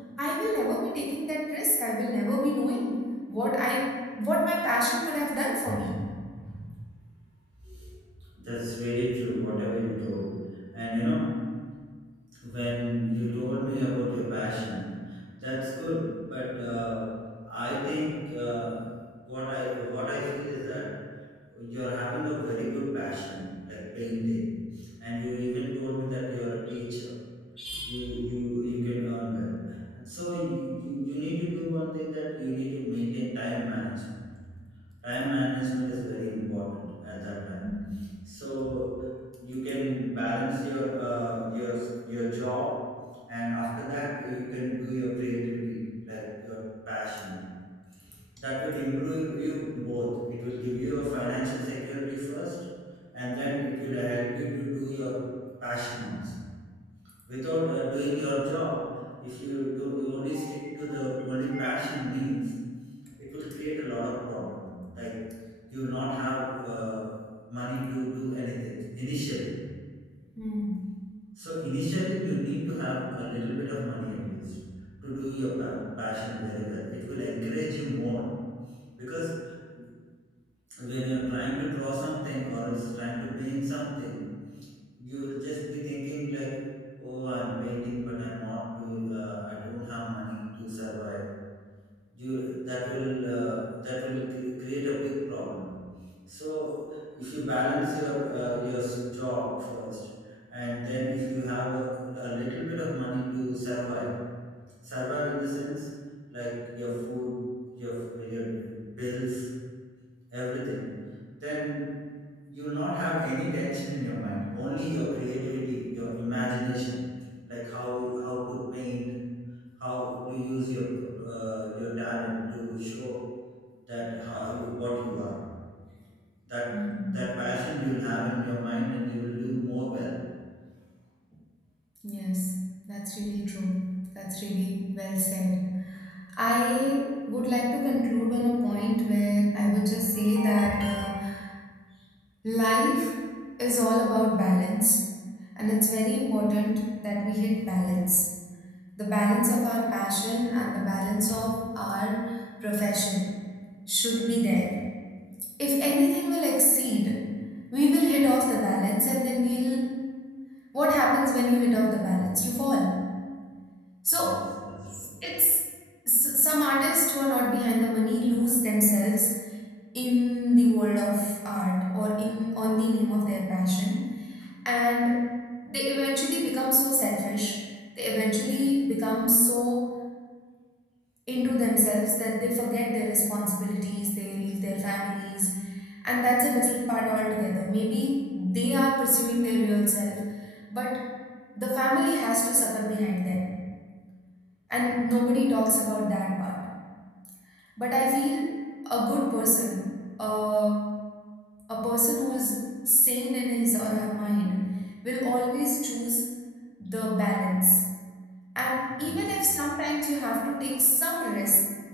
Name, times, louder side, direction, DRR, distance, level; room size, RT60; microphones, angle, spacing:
voice 1, 0.2-3.0 3.3-6.0 6.4-6.5 27.6-28.0 37.6-37.9 60.3-60.5 60.9-61.0 61.5-61.7 70.4-70.9 126.7-127.2 132.0-141.5 142.4-143.2 143.6-145.0 145.6-148.2 149.0-153.4 153.9-154.8 155.6-157.3 157.7-159.9 160.7-163.1 164.0-164.5 165.2-165.6 166.1-169.3 169.9-175.2 175.7-177.6 178.0-179.9 181.3-191.1 191.6-193.5 194.7-196.7 197.8-198.6 198.8-201.0 201.7-206.3 206.8-207.9 208.6-211.7, equal, ahead, -7 dB, 0.5 m, -26 dB
voice 2, 8.4-11.6 12.4-21.0 21.5-27.2 27.8-34.2 35.0-43.0 43.3-47.5 48.4-52.7 53.1-56.3 57.3-62.6 63.2-65.3 65.7-69.6 71.4-78.5 79.0-79.9 80.8-84.3 85.0-91.3 92.1-104.2 104.8-105.9 106.3-109.5 110.3-111.0 111.4-112.1 112.5-117.1 117.5-119.2 119.8-123.3 123.9-125.5 126.5-130.3 154.4-154.6 164.1-165.2 209.0-209.6, equal, 75° right, -8 dB, 1.3 m, -32 dB
3.3 x 2.4 x 3.0 m, 1.5 s
head